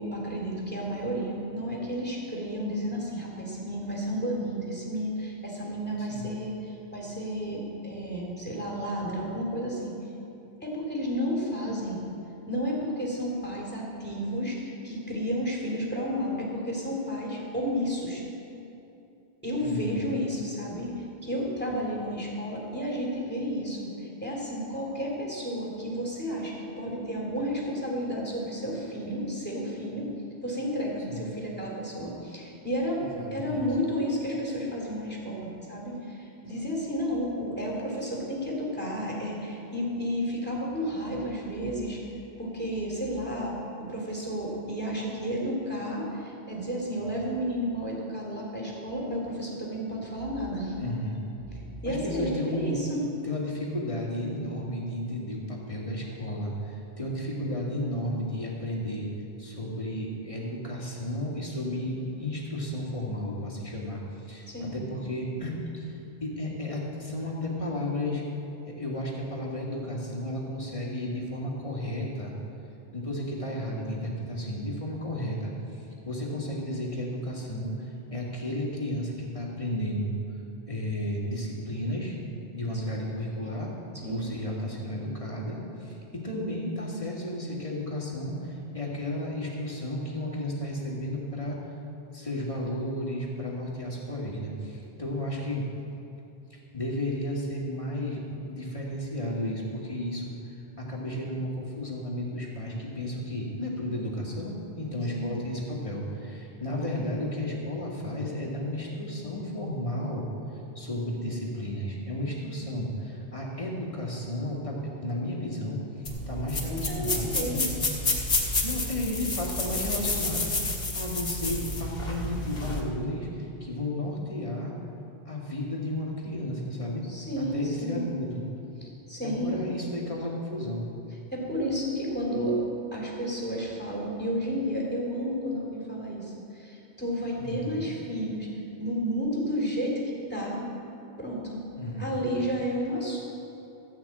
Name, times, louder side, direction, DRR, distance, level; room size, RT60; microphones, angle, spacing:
voice 1, 0.0-9.9 10.6-12.0 12.5-18.2 19.4-30.1 30.4-33.0 33.3-42.0 42.4-50.8 51.5-53.0 64.5-64.7 84.0-84.3 105.2-105.4 107.0-107.1 116.7-117.7 127.1-128.0 128.8-129.5 131.3-132.6 132.9-140.0 140.3-140.6 141.2-141.6 142.0-143.2, equal, 10° left, -3 dB, 2.6 m, -32 dB
voice 2, 19.6-20.1 31.1-31.2 33.1-33.6 50.8-51.2 51.9-52.7 53.2-59.1 59.4-65.9 66.2-68.2 68.7-72.3 72.9-80.1 80.7-82.2 82.5-83.7 84.1-91.7 92.1-95.6 96.5-100.3 100.8-110.3 110.8-115.8 116.3-117.7 118.6-124.7 125.3-127.0 127.4-128.4 129.2-130.9 137.4-137.9 141.8-142.2, left 1 dB, 30° left, -3 dB, 2.1 m, -33 dB
sound 1, 116.1-122.8, left 2 dB, 70° left, 1.9 m, -30 dB
14.5 x 5.9 x 8.6 m, 2.8 s
omnidirectional pair, 1.1 m